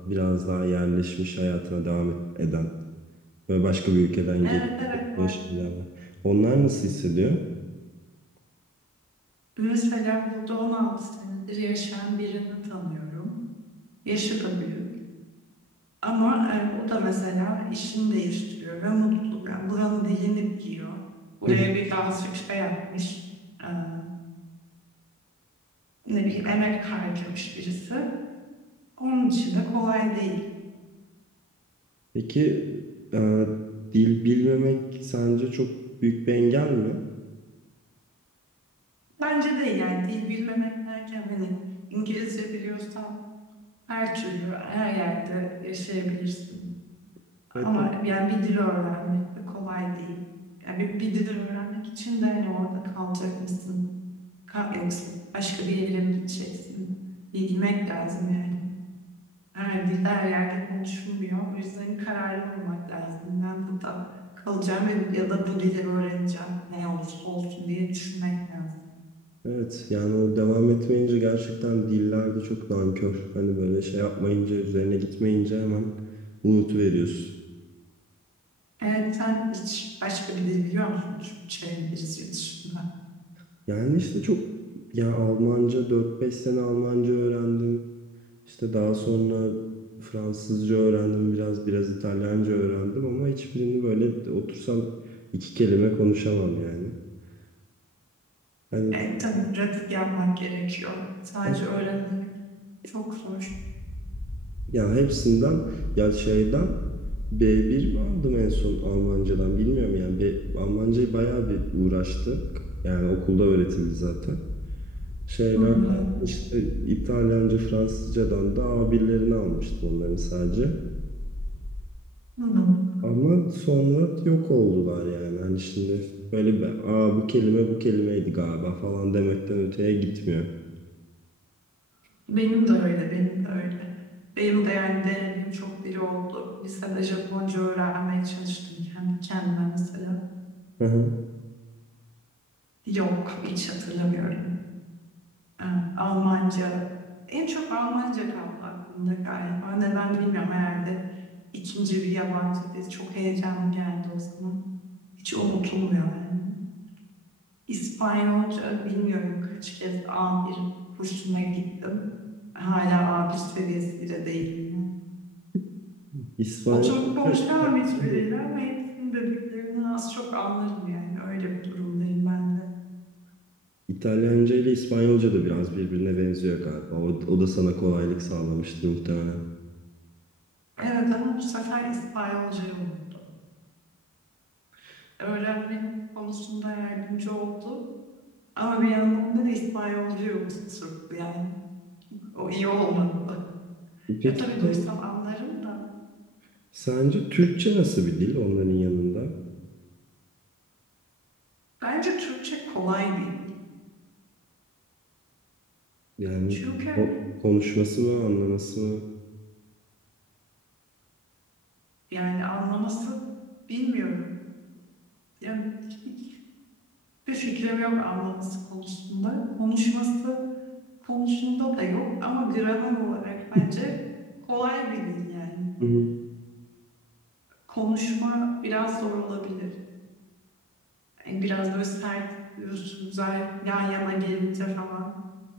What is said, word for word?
biraz daha yerleşmiş hayatına devam eden, böyle başka bir ülkeden gelip evet, evet. Onlar nasıl hissediyor? Mesela burada on altı senedir yaşayan birini tanıyorum. Yaşı da büyük. Ama yani o da mesela işini değiştiriyor ve mutlu. Yani buranın dilini biliyor. Buraya bir birazcık şey yapmış. Ee, ne bileyim emek harcamış birisi. Onun için de kolay değil. Peki e, dil bilmemek sence çok büyük bir engel mi? Bence değil yani dil bilmemek derken hani İngilizce biliyorsan her türlü her yerde yaşayabilirsin. Evet. Ama yani bir dil öğrenmek de kolay değil. Yani bir, bir dil öğrenmek için de hani orada kalacak mısın? Yoksa başka bir yere mi gideceksin? Bilmek lazım yani. Her dilde her yerde konuşulmuyor. O yüzden kararlı olmak lazım. Ben burada kalacağım ya da bu dili öğreneceğim. Ne olursa olsun diye düşünmek lazım. Evet, yani o devam etmeyince gerçekten diller de çok nankör. Hani böyle şey yapmayınca, üzerine gitmeyince hemen unutuveriyorsun. Evet, sen hiç başka bir dil biliyor musun? Türkçe, birisi dışında. Yani işte çok, ya Almanca, dört beş sene Almanca öğrendim. İşte daha sonra Fransızca öğrendim, biraz biraz İtalyanca öğrendim ama hiçbirini böyle otursam iki kelime konuşamam yani. Hani... Evet, tabii pratik yapmak gerekiyor. Sadece evet. Öğrenmek çok zor. Yani hepsinden, ya şeyden B bir mi aldım en son Almancadan bilmiyorum yani. B, Almancayı bayağı bir uğraştık. Yani okulda öğretildi zaten. Şeylerden işte İtalyanca, Fransızcadan da A birlerini almıştım onların sadece. Hı hı. Ama sonra yok oldular yani. Hani şimdi böyle bir, aa bu kelime bu kelimeydi galiba falan demekten öteye gitmiyor. Benim de öyle, benim de öyle. Benim de yani deneyimim çok biri oldu. Lisede Japonca öğrenmeye çalıştım kendi kendime mesela. Hı hı. Yok, hiç hatırlamıyorum. Almanca, en çok Almanca kaldı aklımda galiba. Neden bilmiyorum herhalde. İkinci bir yabancı dil çok heyecanlı geldi o zaman. Hiç unutulmuyor yani. İspanyolca bilmiyorum kaç kez A bir kursuna gittim. Hala A bir seviyesiyle değilim. İspanyolca... O çok boşlar hiçbiriyle ama hepsinin bebeklerini az çok anlarım yani. Öyle bir durumdayım ben de. İtalyanca ile İspanyolca da biraz birbirine benziyor galiba. O, o da sana kolaylık sağlamıştır muhtemelen. Evet ama bu sefer İspanyolca'yı unuttum. Öğrenmek konusunda yardımcı oldu. Ama bir yandan da İspanyolca'yı unuttum yani. O iyi olmadı. Peki, ya tabii duysam anlarım da. Sence Türkçe nasıl bir dil onların yanında? Bence Türkçe kolay değil. Yani çünkü... ko- konuşması mı, anlaması mı? Yani anlaması bilmiyorum. Yani bir fikrim yok anlaması konusunda. Konuşması konusunda da yok ama gramer olarak bence kolay bir dil yani. Hı hı. Konuşma biraz zor olabilir. Yani biraz böyle sert, sözler yan yana gelince falan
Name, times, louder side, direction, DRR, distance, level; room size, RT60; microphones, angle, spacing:
voice 1, 0.0-2.7 3.5-4.6 5.2-7.4 21.5-21.6 32.1-32.8 33.1-33.5 33.9-35.7 36.0-37.0 47.5-47.7 69.4-75.9 76.4-77.3 83.7-84.4 84.9-87.8 88.5-89.6 90.0-94.9 95.3-96.9 98.7-99.0 101.4-101.6 104.7-106.8 107.3-112.4 112.8-114.4 115.3-120.8 123.0-130.5 140.8-141.2 166.1-166.9 167.2-167.4 168.0-168.2 173.9-179.4 184.8-185.0 194.1-194.8 196.7-199.3 206.2-206.6 207.0-207.1 207.4-209.0 223.5-223.7 225.8-226.1, right 2 dB, 40° right, 5 dB, 0.8 m, -24 dB
voice 2, 4.4-5.4 9.6-10.9 11.2-13.3 14.0-14.8 16.0-21.0 21.4-23.2 23.6-24.1 26.0-28.1 29.0-30.4 39.2-41.5 41.9-43.1 43.9-46.7 47.5-49.2 49.5-50.2 50.6-53.8 54.5-56.9 57.3-58.7 59.5-63.9 64.4-68.7 78.8-82.8 98.9-101.0 101.3-102.3 102.9-103.5 115.5-116.4 122.4-122.8 132.3-133.7 134.4-140.2 142.8-144.5 145.6-146.8 147.3-151.0 151.6-154.6 155.2-156.5 157.7-160.6 161.0-162.0 162.5-164.9 166.7-172.7 180.8-183.0 185.2-185.8 186.1-187.8 188.6-191.5 192.3-193.4 194.4-195.8 201.8-203.5 206.5-207.2 212.1-213.2 213.7-214.4 215.4-215.7 217.3-220.4 221.0-223.9 224.5-225.7 227.7-229.7 231.2-232.2 232.6-235.1, right 1 dB, 80° right, 0 dB, 3.1 m, -27 dB
sound 1, 103.5-121.8, left 1 dB, 75° left, 1.2 m, -32 dB
16.5 x 10.0 x 6.0 m, 1.3 s
head